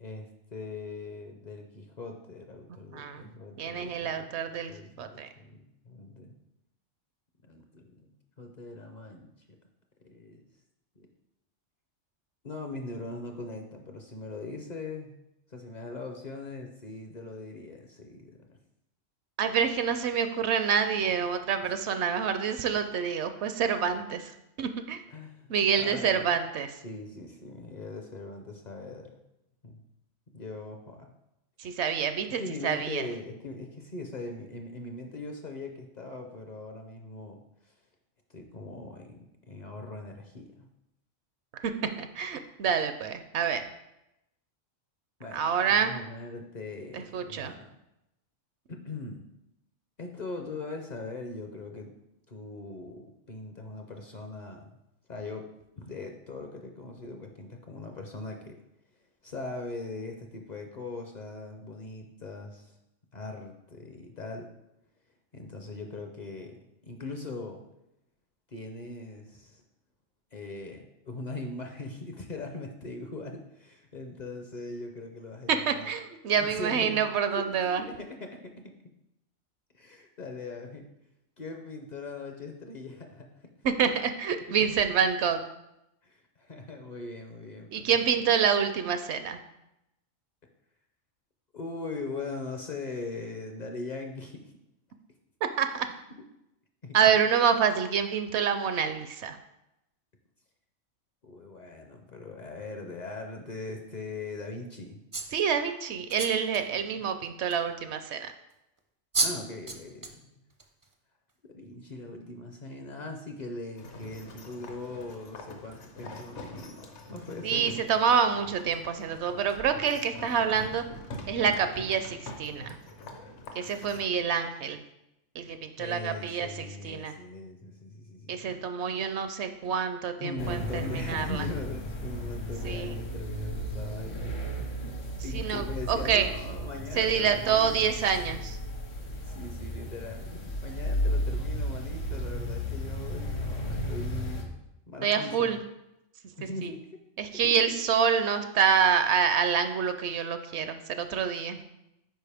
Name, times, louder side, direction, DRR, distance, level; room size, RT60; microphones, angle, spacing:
voice 1, 0.0-4.3 4.6-6.3 7.5-9.6 10.0-10.4 11.0-11.1 12.4-15.1 15.5-18.5 25.1-26.3 26.8-29.2 29.6-29.8 30.3-31.1 32.3-37.7 38.3-40.7 45.2-47.7 48.7-49.2 50.0-52.0 52.3-54.7 55.1-55.5 55.8-58.6 59.2-62.8 63.1-64.5 65.3-67.6 68.5-69.6 70.3-75.9 76.4-77.0 77.4-78.8 79.7-80.9 81.4-83.3 84.5-84.6 86.0-88.1 91.5-94.5 96.8-97.0 101.2-105.0 109.2-110.3 111.5-117.8 125.8-128.6 130.2-135.0 135.2-137.9 139.2-144.5 144.9-145.6 146.4-147.5, left 3 dB, 45° left, 4 dB, 0.6 m, -41 dB
voice 2, 3.6-4.7 5.0-5.3 19.4-24.3 24.6-25.0 25.5-26.8 31.6-33.0 41.5-41.7 42.0-43.6 45.3-46.0 46.9-47.5 75.7-77.8 83.6-85.4 87.7-89.4 95.6-95.9 96.9-99.4 105.3-108.3 117.4-120.8 121.3-122.8 123.6-124.8 125.4-127.1 128.3-131.4 132.6-132.9 135.3-136.2 137.0-138.6 145.0-145.6 146.6-146.7 147.2-151.6, right 7 dB, 70° right, 9 dB, 0.8 m, -27 dB
sound 1, 105.1-105.4 106.1-106.6 107.5-107.6 108.8-108.9 109.1-109.4 109.7-110.2 110.6-110.8, right 3 dB, 30° right, 0.4 m, -30 dB
sound 2, 113.8-124.0, left 1 dB, 70° left, 1.3 m, -44 dB
sound 3, 130.4-144.4, equal, 85° left, 1.4 m, -34 dB
9.0 x 5.2 x 3.4 m, 0.87 s
omnidirectional pair, 1.3 m